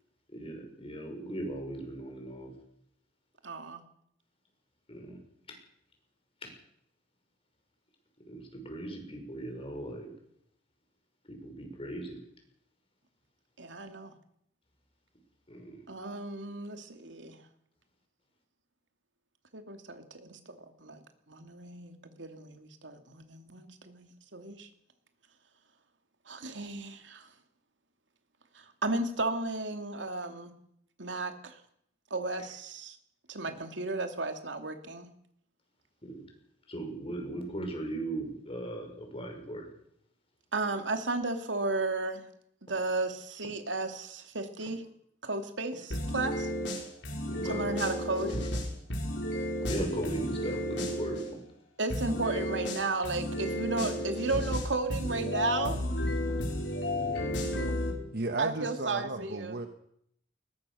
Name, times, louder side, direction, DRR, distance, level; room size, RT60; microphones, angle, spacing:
voice 1, 0.3-2.5 4.9-5.2 6.4-6.5 8.3-10.1 11.3-12.2 15.5-15.8 36.0-36.2 36.7-39.7 47.3-47.7 48.2-48.4 49.7-51.4 56.8-57.4, right 1 dB, 30° left, 3 dB, 5.9 m, -38 dB
voice 2, 3.4-3.8 13.6-14.1 15.9-17.4 19.5-21.0 21.3-24.7 26.3-27.3 28.5-30.5 31.0-31.6 32.1-33.0 33.3-35.1 40.5-42.2 42.6-44.8 45.2-46.5 47.4-48.3 51.8-55.8 58.4-59.6, right 3 dB, 80° right, 6 dB, 2.6 m, -34 dB
sound 1, 45.9-51.3 51.9-57.9, left 1 dB, 70° left, 5.7 m, -32 dB
voice 3, 58.1-59.7, right 2 dB, 55° right, 7 dB, 1.3 m, -34 dB
21.0 x 19.5 x 6.5 m, 0.73 s
head